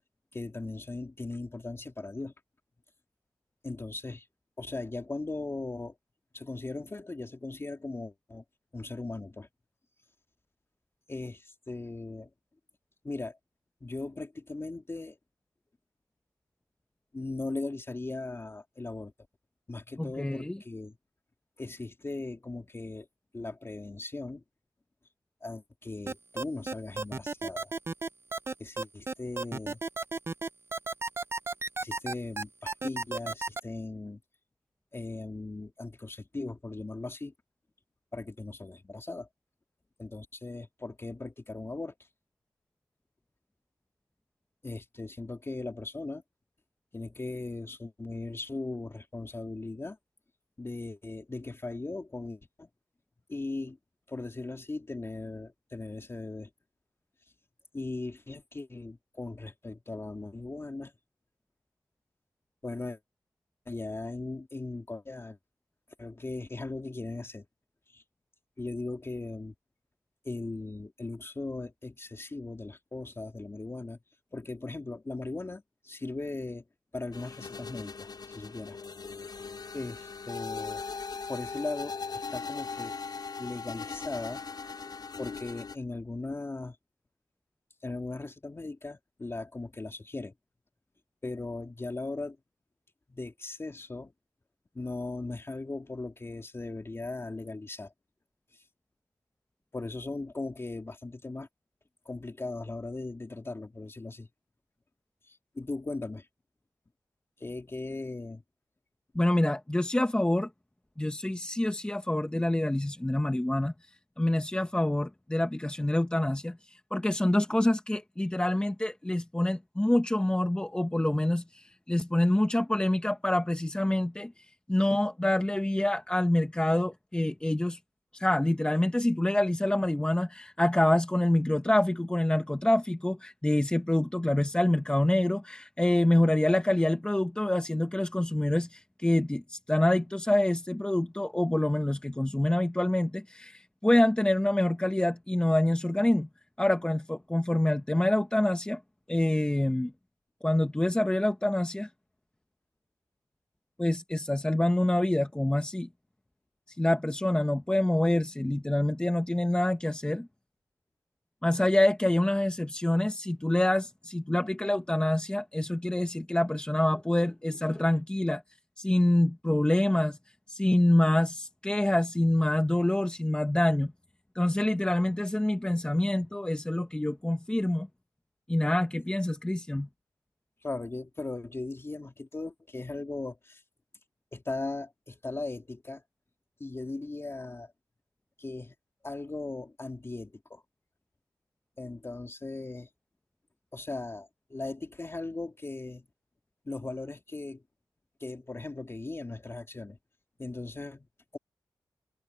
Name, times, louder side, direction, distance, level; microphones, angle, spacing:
voice 1, 0.3-2.3 3.6-4.3 4.6-5.9 6.3-8.4 8.7-9.5 11.1-12.3 13.0-13.4 13.8-15.2 17.1-19.1 19.7-21.0 21.6-23.1 23.3-24.4 25.4-27.7 28.6-29.8 31.8-34.2 34.9-37.3 38.1-39.3 40.0-41.9 44.6-46.2 46.9-50.0 50.6-52.7 53.3-53.8 54.1-56.5 57.7-60.9 62.6-63.0 63.7-65.4 66.0-67.5 67.9-68.0 68.6-69.5 70.2-74.0 74.3-76.6 76.9-78.8 79.7-80.9 81.3-82.9 83.4-84.4 85.2-86.8 87.8-90.3 91.2-92.4 93.1-94.1 94.7-97.9 98.5-98.6 99.7-101.5 102.0-104.3 105.3-106.3 107.4-108.4 180.6-183.6 184.3-186.0 186.6-187.7 188.4-188.7 189.0-190.6 191.8-192.9 193.7-196.1 196.6-197.6 198.2-200.0 200.4-201.1 201.3-201.4, left 2 dB, 30° left, 2.8 m, -38 dB
voice 2, 20.0-20.6 109.1-110.5 111.0-113.7 114.2-116.6 116.9-124.3 124.7-127.8 128.1-146.3 146.6-148.8 149.1-149.9 150.4-151.9 153.8-155.9 156.8-160.3 161.4-168.4 168.8-170.2 170.5-173.9 174.3-177.9 178.5-179.9, left 1 dB, 10° left, 1.2 m, -26 dB
sound 1, 26.1-33.6, right 3 dB, 30° right, 0.6 m, -33 dB
sound 2, 77.1-85.8, left 4 dB, 60° left, 5.4 m, -39 dB
wide cardioid pair, 85°, 8 cm